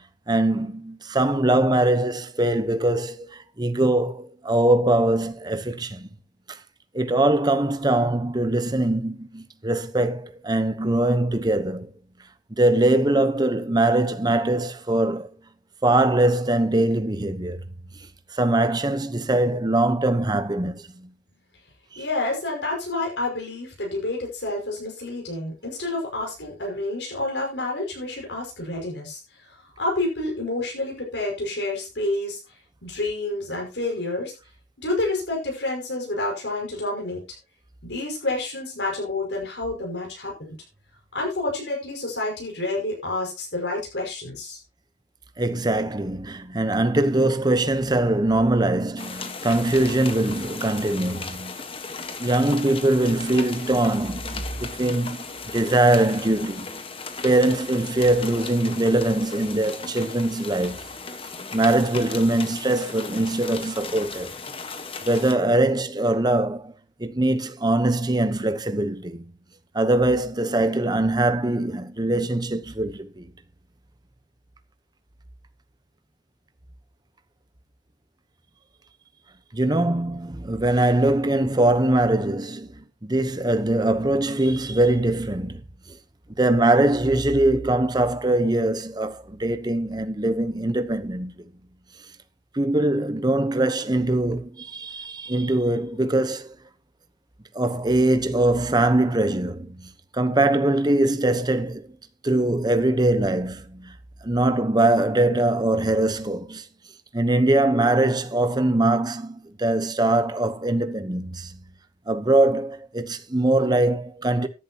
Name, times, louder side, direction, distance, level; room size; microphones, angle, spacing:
voice 1, 0.3-6.1 6.5-6.6 6.9-11.9 12.5-15.3 15.8-17.6 18.3-21.1 21.9-22.0 45.4-51.6 52.2-56.8 57.2-60.8 61.5-64.3 65.0-66.7 67.0-69.3 69.7-73.3 79.5-85.6 86.4-91.3 92.5-96.5 97.5-101.9 102.2-103.9 104.2-106.6 107.1-111.6 112.1-114.5, right 1 dB, 25° right, 1.1 m, -22 dB
voice 2, 22.0-29.2 29.5-32.4 32.8-34.3 34.8-37.2 37.8-40.5 41.1-44.6, left 2 dB, 80° left, 5.9 m, -29 dB
sound 1, 49.0-65.3, left 4 dB, 30° left, 1.5 m, -36 dB
14.5 x 11.0 x 3.0 m
head